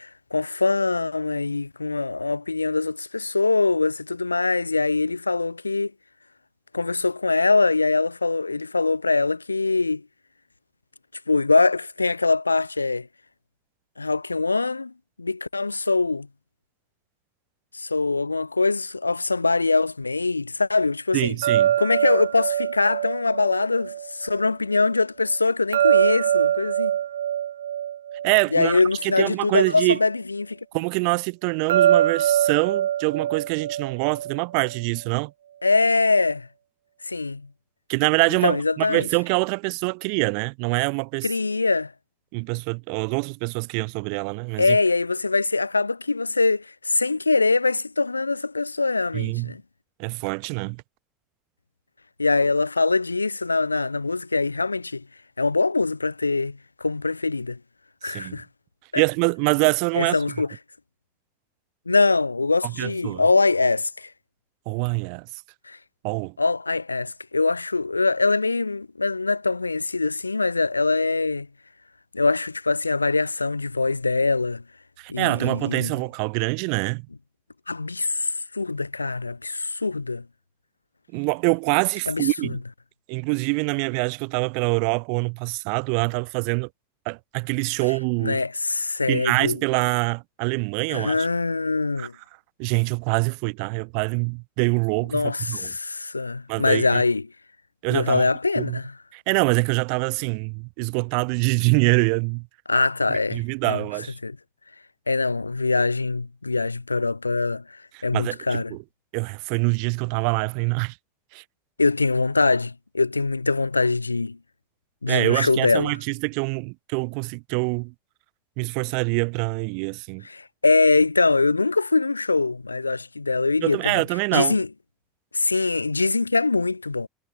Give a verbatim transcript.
com a fama e com a, a opinião das outras pessoas e tudo mais. E aí ele falou que conversou com ela e aí ela falou, ele falou pra ela que, tipo, igual tem aquela parte é How can one become so so alguma coisa of somebody else made, sabe? Tipo Sim, assim, sim. como é que eu, eu posso ficar tão abalada sobre uma opinião de outra pessoa que eu nem conheço, coisa assim. É, E eu aí no acho que final tem de alguma tudo coisa ela só de bebe vinho e fica como que nós se tornamos uma versão de alguma coisa que a gente não gosta. Tem uma parte disso, não? é, sim. Que na verdade é Não, uma, uma versão exatamente. que a outra pessoa cria, né? Não é uma, pes- Cria. uma pessoa, as outras pessoas criam sobre ela, né? Mas É, e aí você vai ser. Acaba que você, sem querer, vai se tornando essa pessoa realmente, enfim, né? é forte, né? E aí ela fala disso na, na, na música, e aí realmente é uma boa música pra ter como preferida. Sim. E essa- mas, mas essa não é a Essa sua. música. Não, eu Qual gosto que é a de sua? All I Ask. Oh, I ask. Oh, All I Ask. Eu acho. eu- Ela é meio. Não é tão conhecida assim, mas é- ela é. Eu acho, tipo assim, a variação de voz dela. é, ela tem uma potência E. vocal grande, né? Absurda, cara. Absurda. No- Eu quase fui, Absurda. inclusive na minha viagem que eu tava pela Europa o ano passado, ela tava fazendo a- aqueles shows Né? finais Sério. pela Alemanha, eu acho. Ah, Gente, eu quase fui, tá? Eu quase dei o louco e falei, não. nossa. Mas Mas daí aí, eu já tava valeu um a pouco. pena. É, não, mas é que eu já tava assim, esgotado de dinheiro, ia me Ah, tá, é. endividar, Não, eu com acho. certeza. É, não, viagem, viagem pra Europa é Mas é, muito cara. tipo, eu, foi nos dias que eu tava lá, eu falei, não. Eu tenho vontade. Eu tenho muita vontade de, de ir É, no eu acho show que essa é uma dela. artista que eu, que eu consigo, que eu me esforçaria pra ir, assim. É, então, eu nunca fui num show, mas eu acho que dela eu Eu iria também, é, eu também. também não. Dizem, sim, dizem que é muito bom.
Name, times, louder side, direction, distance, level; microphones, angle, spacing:
voice 1, 0.0-5.9 6.7-10.0 11.3-13.1 14.0-14.9 15.2-16.3 17.7-21.4 21.8-26.9 28.5-30.6 35.6-36.5 37.1-37.5 38.4-39.1 41.2-41.9 44.6-49.6 52.2-55.0 55.4-57.6 58.0-58.5 58.9-59.0 60.0-60.5 61.9-64.1 65.7-65.8 66.4-71.5 72.1-74.6 75.1-76.0 77.7-80.2 82.1-82.5 88.2-89.6 90.9-92.1 95.1-97.2 97.9-98.9 102.7-103.8 104.2-104.4 105.1-107.6 108.0-108.7 111.8-114.4 115.0-115.9 120.2-124.0 124.3-124.7 125.3-127.1, left 3 dB, 90° left, 0.5 m, -23 dB
voice 2, 21.1-21.7 28.2-30.0 30.7-35.3 37.9-41.3 42.3-44.8 49.1-49.5 50.0-50.8 58.0-58.4 59.0-60.2 62.6-63.2 64.7-65.3 66.0-66.3 75.0-77.0 81.1-82.6 83.1-86.7 87.1-88.4 89.1-91.3 92.0-92.1 92.6-95.7 96.5-97.0 97.8-98.3 98.5-98.8 99.1-102.5 103.1-104.2 107.9-108.8 109.1-110.9 111.3-111.4 115.1-117.9 118.6-120.3 123.6-124.6, right 40 dB or more, 55° right, 0.9 m, -25 dB
sound 1, 21.4-24.5 25.7-29.2 31.7-34.8, right 11 dB, 75° right, 0.3 m, -23 dB
figure-of-eight pair, 75°, 0 cm